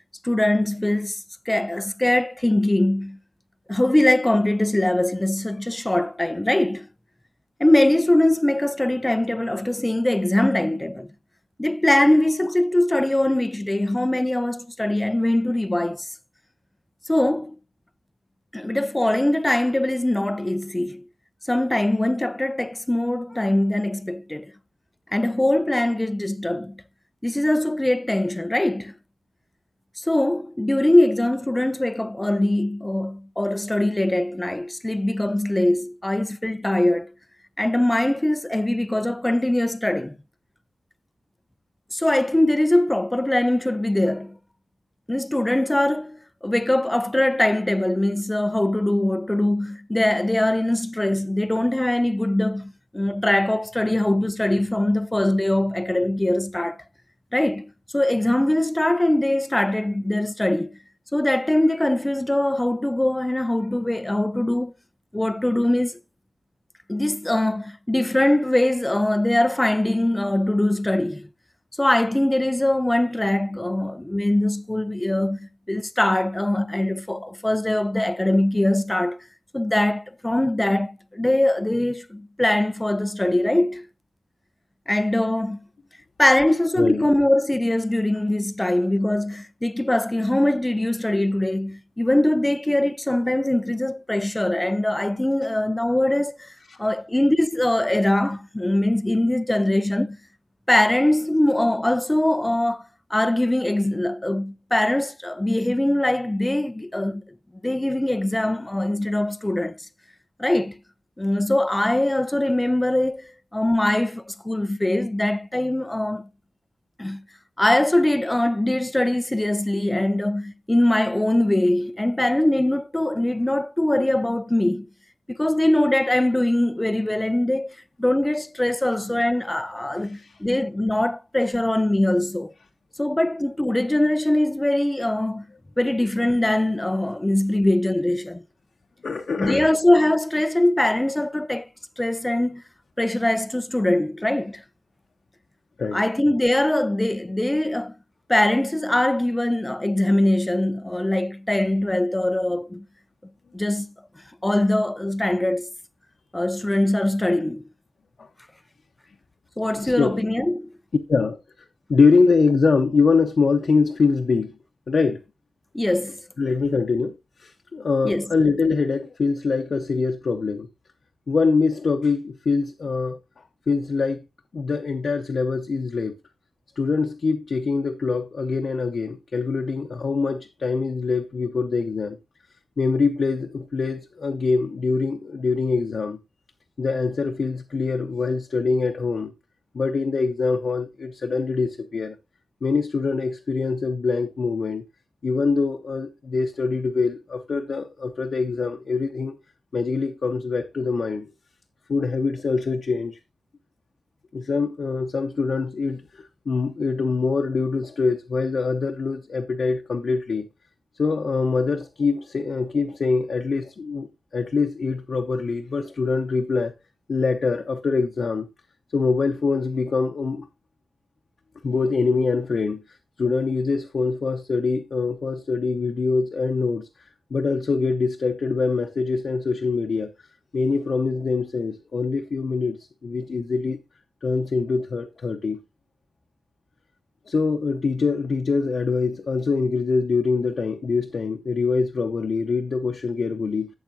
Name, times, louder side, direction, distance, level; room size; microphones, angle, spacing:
voice 1, 0.2-1.2 1.5-3.2 3.7-6.9 7.6-11.1 11.6-16.1 17.1-17.6 18.5-21.1 21.5-24.5 25.1-26.8 27.2-28.9 30.0-37.1 37.6-40.2 41.9-44.4 45.1-56.8 57.3-60.8 61.1-64.7 65.1-66.0 66.9-71.3 71.8-79.3 79.5-83.9 84.9-85.6 86.2-96.5 96.8-100.2 100.7-102.8 103.1-107.3 107.6-109.8 110.4-110.8 111.2-116.3 117.0-117.2 117.6-124.9 125.3-127.7 128.0-132.5 133.0-135.4 135.8-138.4 139.4-141.7 142.0-142.6 143.0-144.6 145.9-147.9 148.3-152.9 153.5-153.9 154.4-155.7 156.3-157.7 159.6-160.7 165.7-166.2 168.0-168.3, left 1 dB, 10° left, 0.5 m, -22 dB
voice 2, 86.7-87.1 130.1-130.3 139.0-139.7 145.8-146.0 158.2-158.3 159.8-160.2 161.1-161.4 161.9-164.6 164.9-165.2 166.4-167.1 167.4-170.7 171.3-174.2 174.5-176.1 176.8-182.2 182.8-186.2 186.8-189.3 189.7-192.2 192.6-194.8 195.2-199.4 199.7-201.3 201.9-203.2 204.3-210.5 210.9-216.7 217.1-218.5 218.9-220.5 221.6-222.8 223.2-226.9 227.3-230.1 230.5-233.8 234.2-235.6 237.3-243.7, left 4 dB, 60° left, 0.8 m, -24 dB
12.0 x 8.0 x 2.6 m
wide cardioid pair, 145°, 0 cm